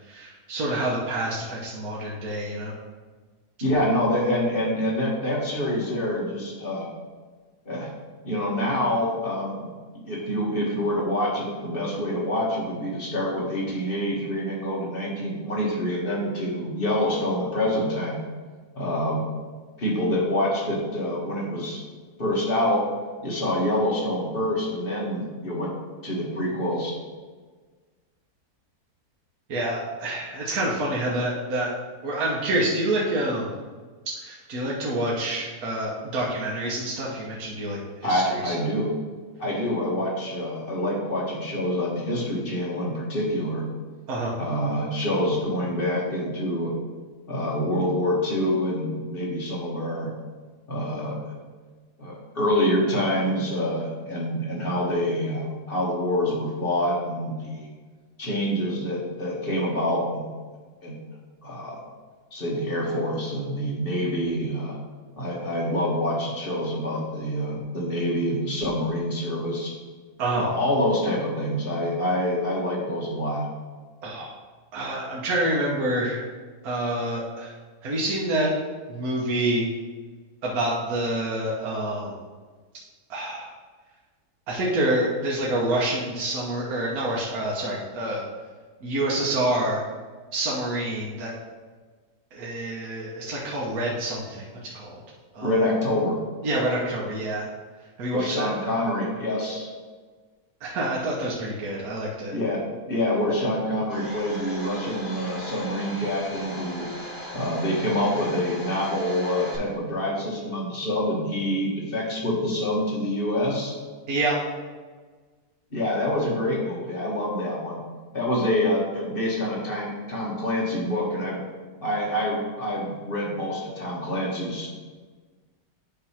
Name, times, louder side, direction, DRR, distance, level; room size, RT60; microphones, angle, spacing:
voice 1, 0.1-2.7 29.5-31.7 32.0-33.5 34.2-38.5 44.1-44.3 70.2-70.4 74.0-74.3 74.7-76.2 76.6-77.5 77.8-78.5 78.9-79.7 80.4-82.2 83.1-83.5 84.5-88.2 88.8-89.8 90.3-91.4 92.3-94.5 94.7-95.0 95.3-95.6 96.4-97.5 98.0-98.5 100.6-102.3 114.1-114.4, right 1 dB, 65° right, -5 dB, 1.6 m, -27 dB
voice 2, 3.6-6.9 7.7-7.9 8.2-9.7 10.0-18.2 18.8-19.3 19.8-21.8 22.2-22.9 23.2-25.7 26.0-27.0 38.0-38.9 39.4-43.7 44.4-46.7 47.3-50.1 50.7-51.3 52.0-57.7 58.2-60.3 60.8-61.0 61.4-61.8 62.3-64.8 65.2-69.7 70.4-73.5 95.4-96.2 98.1-99.7 102.3-102.6 102.9-106.9 107.3-113.7 115.7-117.8 118.1-121.4 121.8-124.7, left 1 dB, 35° left, -4 dB, 1.9 m, -26 dB
Domestic sounds home sounds, 103.9-109.6, equal, 10° left, 2.5 m, -38 dB
9.0 x 3.3 x 5.7 m, 1.4 s
omnidirectional pair, 1.7 m